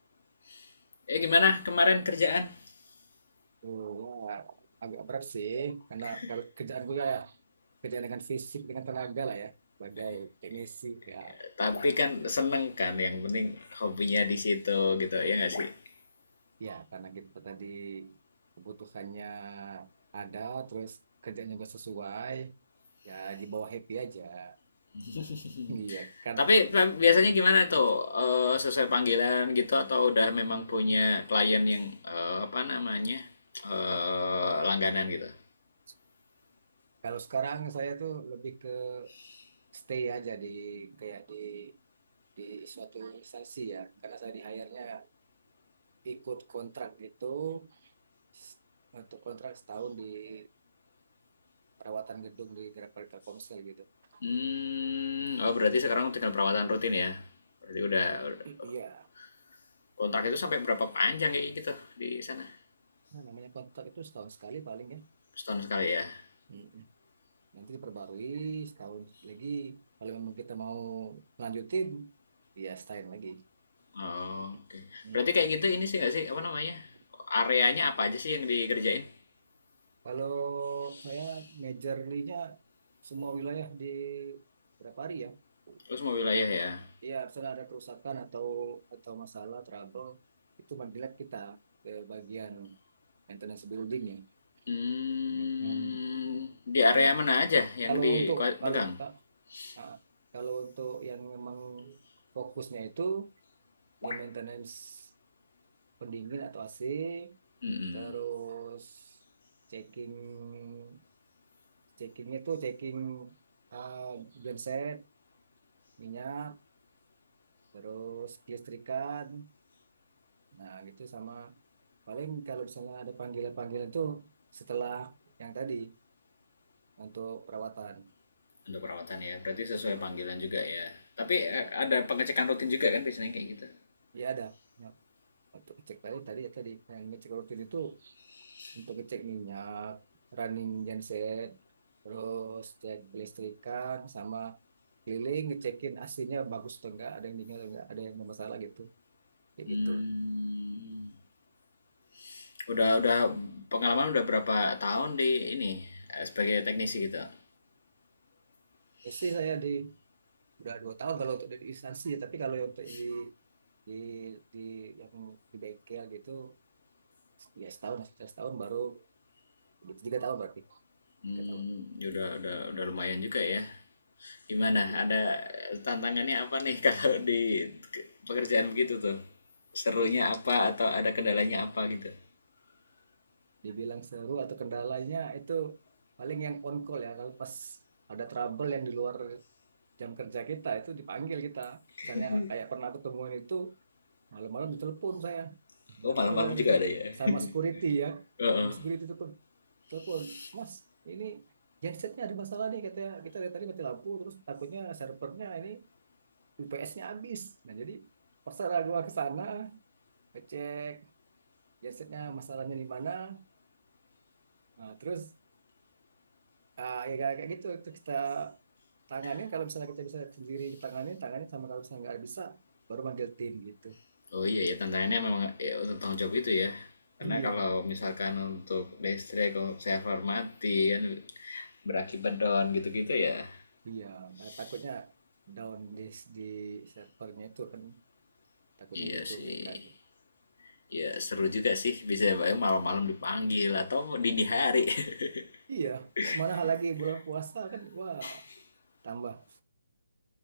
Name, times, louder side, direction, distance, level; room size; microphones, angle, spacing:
voice 1, 1.1-2.6 6.0-6.3 10.1-10.2 11.4-15.8 24.9-26.1 26.4-35.4 54.2-57.3 57.6-58.7 60.0-62.6 65.4-66.2 73.9-76.9 77.3-79.1 85.9-86.9 94.7-98.9 99.5-99.8 104.0-104.2 107.6-108.1 128.7-133.7 138.4-138.8 149.7-151.1 152.1-157.4 159.1-159.2 171.2-173.8 174.2-179.3 179.7-182.2 192.0-192.5 196.0-197.5 198.4-198.8 219.2-219.3 224.3-226.9 227.2-233.6 234.4-234.7 238.9-239.9 240.6-245.5 246.2-246.4 248.2-248.4, left 4 dB, 55° left, 1.4 m, -29 dB
voice 2, 3.6-4.5 4.8-7.4 7.8-9.5 9.8-11.4 16.6-18.2 18.6-19.9 20.1-21.0 21.2-22.5 23.0-24.6 25.7-26.5 37.0-39.1 39.7-41.7 42.4-45.1 46.0-47.7 48.3-48.5 48.9-50.5 51.8-53.9 58.1-58.2 58.4-59.1 63.1-65.0 66.5-66.8 67.5-72.1 72.6-73.4 75.0-75.2 80.0-82.6 83.0-84.4 84.8-85.4 85.7-85.8 87.0-90.2 90.7-91.6 91.8-92.8 93.3-94.3 95.3-96.0 96.9-97.1 97.9-99.1 99.8-100.0 100.3-102.0 102.3-103.3 104.0-105.1 106.0-107.4 107.9-109.2 109.7-111.0 112.0-113.4 113.7-115.0 116.0-116.6 117.7-119.5 120.5-121.5 122.1-126.0 127.0-128.1 129.9-130.1 131.5-131.7 132.6-132.7 134.1-135.0 135.5-138.1 138.7-140.0 140.3-141.6 142.0-144.6 145.1-148.9 149.6-150.0 159.0-159.9 160.6-163.3 163.9-166.5 167.4-169.1 169.8-170.8 171.4-171.7 174.8-175.0 183.6-185.8 186.2-187.8 188.1-189.4 190.0-193.8 194.3-195.6 196.0-196.8 197.2-198.2 198.6-199.4 199.9-201.5 201.8-205.8 206.6-208.1 208.5-209.8 210.3-211.1 211.8-213.4 214.8-215.3 216.8-218.6 219.1-222.6 222.9-224.0 227.2-227.7 233.8-235.1 235.5-238.0 238.8-239.9 245.7-248.4 249.0-249.4, right 6 dB, 50° right, 0.8 m, -37 dB
5.5 x 4.5 x 4.8 m
figure-of-eight pair, 145°, 0 cm